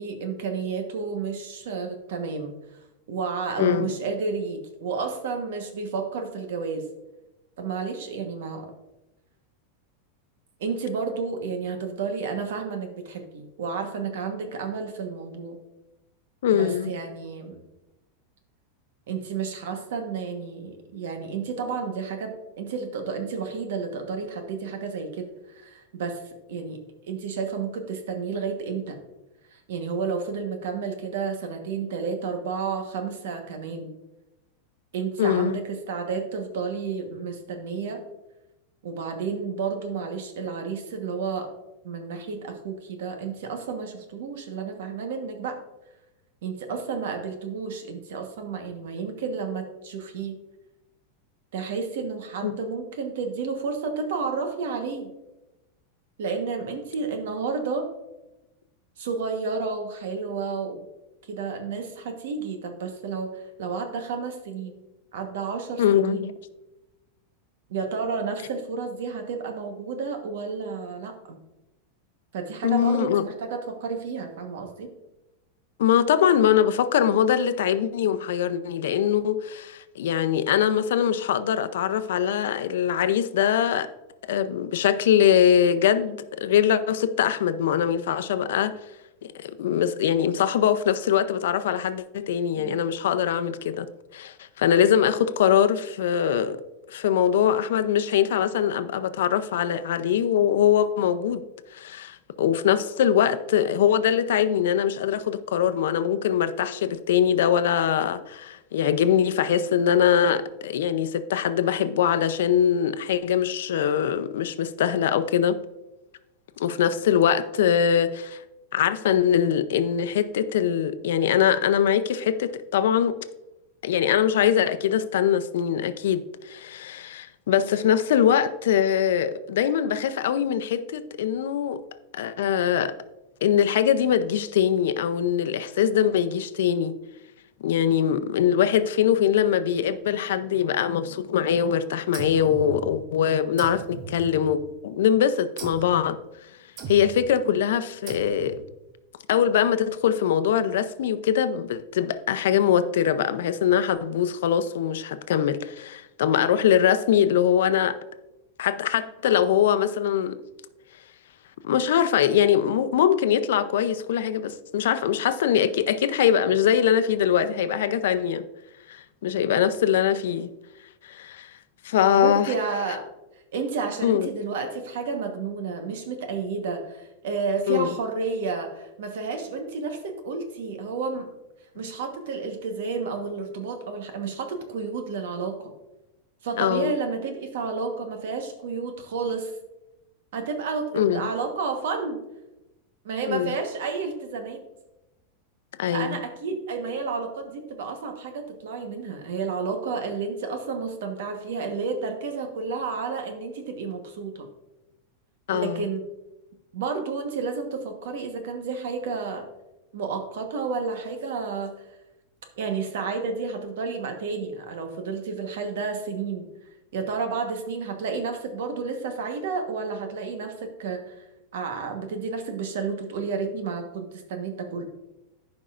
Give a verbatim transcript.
إمكانياته مش تمام، وع إمم. ومش قادر ييجي، وأصلًا مش بيفكّر في الجواز. طَب معلش يعني ما أنتِ برضه يعني هتفضلي أنا فاهمة إنِّك بتحبيه، وعارفة إنِّك عندِك أمل في الموضوع، بس إمم. يعني أنتِ مش حاسة إن يعني يعني أنتِ طبعًا دي حاجة أنتِ اللي تقد أنتِ الوحيدة اللي تقدري تحددي حاجة زي كده، بس يعني أنتِ شايفة ممكن تستنيه لغاية إمتى؟ يعني هو لو فضل مكمّل كده سنتين، تلاتة، أربعة، خمسة كمان، أنتِ إمم. عندِك استعداد تفضلي مستنية؟ وبعدين برضه معلش العريس اللي هو من ناحية أخوكِ ده، أنتِ أصلًا ما شُفتيهوش اللي أنا فاهماه منِّك بقى، أنتِ أصلًا ما قابلتيهوش، أنتِ أصلًا ما يعني ما يمكن لمّا تشوفيه تحسّي إنه إمم. حد ممكن تدّي له فرصة تتعرّفي عليه، لإن أنتِ النهارده صغيّرة وحلوة وكده، الناس هتيجي، طَب بس لو لو عدّى خمس سنين، عدّى عشر إمم. سنين، يا ترى نفس الفُرَص دي هتبقى موجودة والّا لأ؟ فدي حاجة برضه أنتِ إمم. محتاجة تفكّري فيها، فاهمة قصدي؟ ما طبعًا ما أنا بافكّر ما هو ده اللي تاعبني ومحيّرني، لإنه يعني أنا مثلًا مش هاقدر أتعرّف على العريس ده آآ بشكل جَد غير لو سِبت أحمد، ما أنا ما ينفعش أبقى مص يعني مصاحبة وفي نفس الوقت باتعرّف على حد تاني، يعني أنا مش هاقدر أعمل كده. فأنا لازم آخُد قرار في في موضوع أحمد، مش هينفع مثلًا أبقى باتعرّف على عليه وهو موجود. وفي نفس الوقت هو ده اللي تاعبني، إن أنا مش قادرة آخُد القرار، ما أنا ممكن ما ارتاحش للتاني ده ولا يعجبني، فاحس إن أنا يعني سِبت حد باحبه علشان حاجة مش مش مستاهلة أو كده. وفي نفس الوقت عارفة إن ال إن حتّة ال يعني أنا أنا معاكِ في حتّة طبعًا يعني أنا مش عايزة أكيد أستنى سنين أكيد، بس في نفس الوقت دايمًا باخاف أوي من حتّة إنه آآ إن الحاجة دي ما تجيش تاني أو إن الإحساس ده ما يجيش تاني. يعني م إن الواحد فين وفين لمّا بيقابل حد يبقى مبسوط معاه ومرتاح معاه و وبنعرف نتكلّم وبننبسط مع بعض. هي الفكرة كُلّها في أول بقى أمّا تدخل في موضوع الرسمي وكده بتبقى حاجة موتِّرة بقى، باحس إنها هتبوظ خلاص ومش هتكمّل. طَب ما أروح للرسمي اللي هو أنا حتى حتى لو هو مثلًا مش عارفة يعني م ممكن يطلع كويس وكل حاجة، بس مش عارفة، مش حاسة إن أكي أكيد هيبقى مش زي اللي أنا فيه دلوقتي، هيبقى حاجة تانية، مش هيبقى نفس اللي أنا فيه. ف بُصّي ع أنتِ عشان أنتِ إمم. دلوقتي في حاجة مجنونة، مش متقيّدة، آآ فيها إمم. حرية، ما فيهاش وأنتِ نَفْسِك قُلتِ هو م مش حاطط الالتزام أو الارتباط أو الح مش حاطط قيود للعلاقة، فطبيعي آه. لمّا تبقي في علاقة ما فيهاش قيود خالص، هتبقى إمم. علاقة fun، ما هي ما إمم. فيهاش أي التزامات. فأنا أيوه. أكيد أ ما هي العلاقات دي بتبقى أصعب حاجة تطلعي منها، هي العلاقة اللي أنتِ أصلًا مستمتعة فيها، اللي هي تركيزها كلّها على إن أنتِ تبقي مبسوطة، آه. لكن برضه أنتِ لازم تفكّري إذا كان دي حاجة مؤقتة والّا حاجة يعني السعادة دي هتفضلي بقى تاني لو فضلتِ في الحال ده سنين، يا ترى بعد سنين هتلاقي نَفْسِك برضه لسه سعيدة والّا هتلاقي نَفْسِك ع بتدّي نَفْسِك بالشالوت وتقولي يا ريتني ما كنت استنيت ده كلّه؟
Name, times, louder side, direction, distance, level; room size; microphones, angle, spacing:
voice 1, 0.0-2.5 3.1-6.8 7.6-8.7 10.6-15.6 16.5-17.6 19.1-26.8 27.1-29.0 29.5-33.9 34.9-38.0 38.8-41.5 41.8-45.6 46.4-50.3 51.5-55.1 56.2-57.9 59.0-60.8 61.3-64.8 65.1-66.3 67.7-71.4 72.3-74.9 92.6-92.8 172.1-173.1 173.5-181.3 181.7-185.7 186.4-189.5 190.3-192.2 193.0-194.6 195.9-204.5 205.5-206.0 206.7-209.5 209.9-211.7 212.6-216.4 216.9-221.2 221.5-224.9, right 5 dB, 70° right, 1.2 m, -31 dB
voice 2, 16.4-16.9 35.2-35.6 52.4-52.5 65.8-66.3 72.6-73.2 75.8-83.9 84.3-88.8 89.2-96.6 96.9-101.5 101.7-115.6 116.6-118.4 118.7-123.2 123.8-131.8 132.1-132.9 133.4-137.0 137.6-146.2 146.9-148.6 149.3-158.0 158.6-160.4 161.6-168.4 168.9-170.5 171.1-171.5 171.8-172.5 174.0-174.3 177.7-178.0 186.6-186.9 190.9-191.3 193.3-193.6 195.8-196.2 205.5-205.9, left 9 dB, 80° left, 0.5 m, -22 dB
sound 1, 142.1-143.2 143.6-144.9 145.6-146.0 146.8-147.3 148.1-148.7, right 4 dB, 30° right, 0.8 m, -38 dB
14.5 x 5.2 x 2.5 m
supercardioid pair, 180°, 0 cm